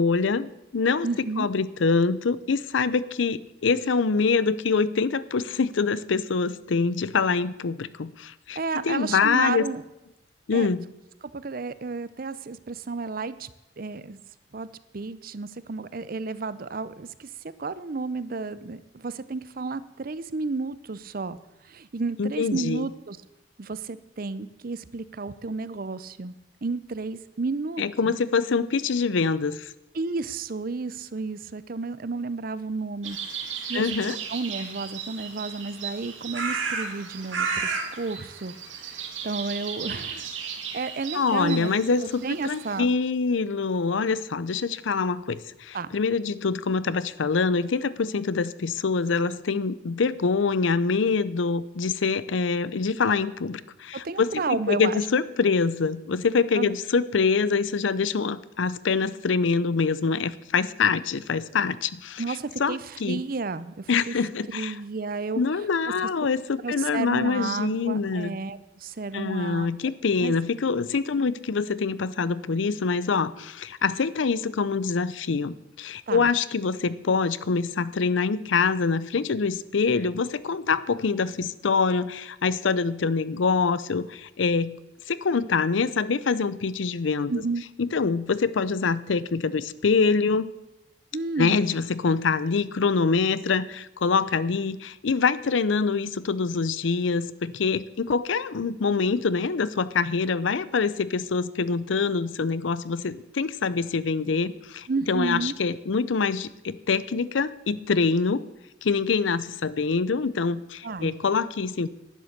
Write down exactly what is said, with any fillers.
Olha, não se Uhum. cobre tanto e saiba que esse é um medo que oitenta por cento das pessoas têm de falar em público. E É, tem elas várias chamaram é, des hum. desculpa que eu eh, eu até essa expressão é light eh, spot pitch, não sei como, é elevado ao esqueci agora o nome da da você tem que falar três minutos só, e em três Entendi. minutos você tem que explicar o teu negócio, em três É como se minutos. fosse um pitch de vendas. Isso, isso, isso, é que eu não eu não lembrava o nome. E eu fiquei Aham. tão nervosa, tão nervosa, mas daí como eu me inscrevi de novo para esse curso, então eu é é legal, Olha, mas é eu super tenho essa tranquilo. Olha só, deixa eu te falar uma coisa. Tá. Primeiro de tudo, como eu estava te falando, oitenta por cento das pessoas, elas têm vergonha, medo de ser, eh, de falar em público. Eu tenho Você foi trauma, eu pega de acho. surpresa, você foi pega de Hã. surpresa, isso já deixa uma as pernas tremendo mesmo, eh, faz parte, faz parte. Nossa, eu Só fiquei que fria, eu fiquei fria, eu você normal, é super normal, trouxeram água imagina. é, trouxeram Ah, água, que pena, mas fico sinto muito que você tenha passado por isso, mas ó, aceita isso como um desafio. Eu Tá. acho que você pode começar a treinar em casa, na frente do espelho, você contar um pouquinho da sua história, a história do teu negócio, eh, se contar, né, saber fazer um pitch de vendas. Uhum. Então, você pode usar a técnica do espelho, né, de Hum. você contar ali, cronometra, coloca ali e vai treinando isso todos os dias, porque em qualquer momento, né, da sua carreira vai aparecer pessoas perguntando do seu negócio, você tem que saber se vender. Então eu acho Uhum. que é muito mais de é técnica e treino, que ninguém nasce sabendo, então, eh, Tá. coloque isso em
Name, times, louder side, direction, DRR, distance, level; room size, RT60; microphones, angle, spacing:
voice 1, 0.0-8.6 8.8-9.7 10.5-10.9 22.2-22.9 27.8-29.7 33.7-34.2 41.1-63.2 63.9-64.7 65.4-68.4 69.1-84.8 85.1-87.3 87.8-90.5 91.4-108.4 108.8-111.9, left 4 dB, 80° left, 17 dB, 0.6 m, -25 dB
voice 2, 1.0-1.5 8.6-9.8 10.5-10.7 11.3-13.5 13.8-14.2 14.5-14.7 14.9-17.3 17.6-21.4 21.6-23.2 23.6-26.3 26.6-28.1 29.9-33.9 34.3-40.5 40.7-41.7 42.0-42.9 45.7-45.9 53.9-55.0 56.5-56.8 62.2-64.1 64.5-65.4 66.0-66.1 66.6-69.7 70.2-70.3 76.1-76.3 87.3-87.6 91.1-91.6 104.9-105.5 110.8-111.2, right 4 dB, 50° right, 15 dB, 0.6 m, -32 dB
sound 1, 33.0-42.8, right 5 dB, 90° right, 2.1 m, -34 dB
11.0 x 10.5 x 6.6 m, 0.94 s
head